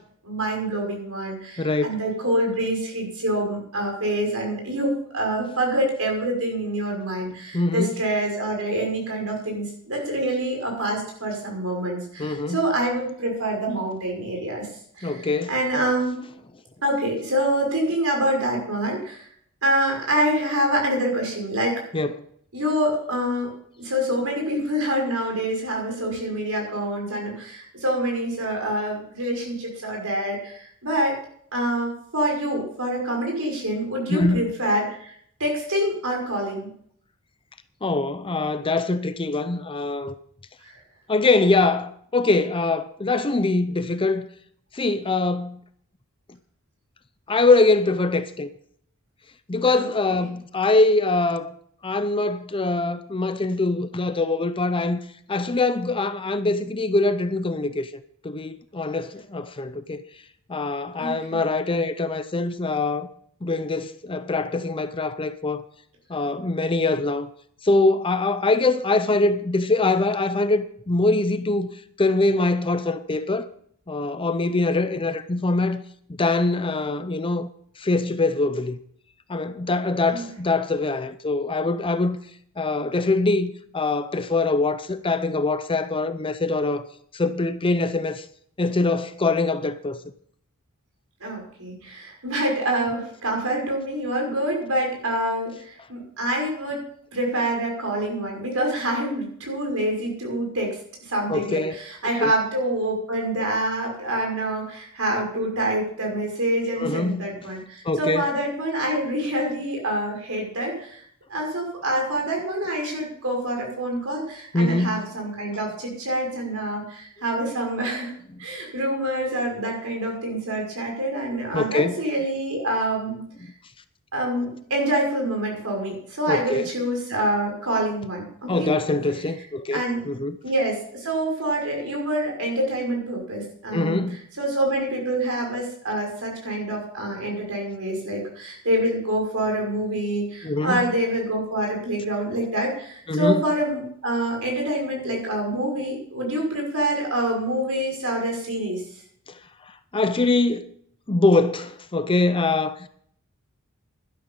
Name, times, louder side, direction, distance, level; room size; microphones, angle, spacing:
voice 1, 0.2-14.7 15.0-16.2 16.8-19.3 19.6-21.8 22.5-23.5 23.8-31.2 31.5-35.1 35.4-36.7 40.6-40.8 50.0-50.1 61.0-61.4 80.1-80.3 91.2-96.8 97.1-100.8 101.1-111.0 111.3-118.1 118.4-123.2 124.1-128.7 129.7-130.0 130.4-134.0 134.4-148.8, right 1 dB, 70° right, 5.8 m, -26 dB
voice 2, 1.6-2.0 7.5-7.9 12.2-12.6 15.0-15.5 21.9-22.2 34.1-34.4 37.8-40.1 41.1-44.3 44.7-45.6 47.3-48.5 49.5-51.5 51.8-55.0 55.3-60.0 60.5-63.1 63.4-65.6 66.1-67.3 67.6-71.7 72.0-73.5 73.9-75.8 76.2-77.5 77.8-78.8 79.3-82.2 82.6-86.9 87.1-88.3 88.6-90.0 101.3-101.8 102.2-102.3 106.8-107.3 107.8-108.3 114.5-115.1 121.5-122.0 126.3-126.7 128.5-130.4 133.7-134.2 140.4-140.8 143.1-143.4 149.7-150.7 151.1-152.9, left 3 dB, 25° left, 0.7 m, -23 dB
12.0 x 12.0 x 5.5 m
head